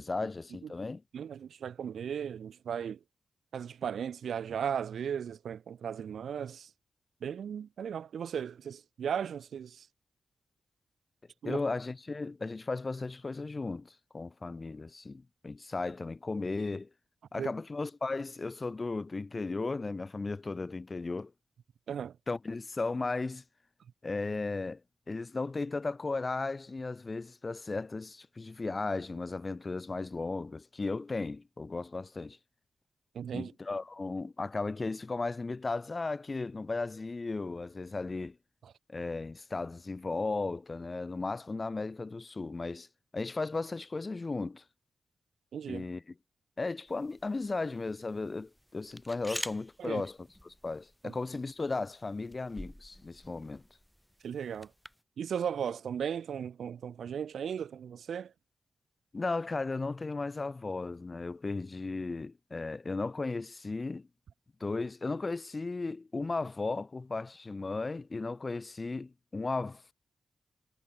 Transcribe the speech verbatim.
amizade, assim, também? Sim, a gente vai comer, a gente vai casa de parentes, viajar às vezes, para encontrar as irmãs. Bem, é legal. E vocês? Vocês viajam? Vocês. É tipo Eu, uma. a gente, a gente faz bastante coisa junto, com família, assim. A gente sai também comer. Acaba que meus pais, eu sou do, do interior, né? Minha família toda é do interior. Aham. Então, eles são mais. é, eles não têm tanta coragem, às vezes, para certos tipos de viagem, umas aventuras mais longas, que eu tenho, eu gosto bastante. Entende? Então, acaba que eles ficam mais limitados ah, aqui no Brasil, às vezes ali é, em estados em volta, né? No máximo na América do Sul, mas a gente faz bastante coisa junto. Entendi. E é tipo ami- amizade mesmo, sabe? Eu, eu sinto uma relação muito Aí, próxima dos meus pais. É como se misturasse família e amigos nesse momento. que legal. E seus avós estão bem? Estão estão com a gente ainda? Estão com você? Não, cara, eu não tenho mais avós, né? Eu perdi. é, eu não conheci dois. Eu não conheci uma avó por parte de mãe e não conheci um avô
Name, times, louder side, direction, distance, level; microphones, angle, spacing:
voice 1, 0.0-1.0 11.4-16.9 17.3-21.3 22.3-23.4 24.0-24.8 25.1-32.4 33.3-38.4 38.9-42.9 43.1-44.6 45.7-46.0 46.6-53.6 59.1-64.1 64.6-69.8, left 3 dB, 40° left, 6.3 m, -35 dB
voice 2, 1.1-3.0 3.5-6.7 7.2-9.9 11.4-11.6 17.4-17.5 21.9-22.2 33.1-33.5 38.6-38.7 45.5-45.8 49.8-50.0 51.0-51.1 54.2-54.7 55.2-58.3, right 8 dB, 80° right, 1.3 m, -36 dB
sound 1, 46.9-55.0, equal, 5° left, 6.2 m, -48 dB
supercardioid pair, 45°, 0 cm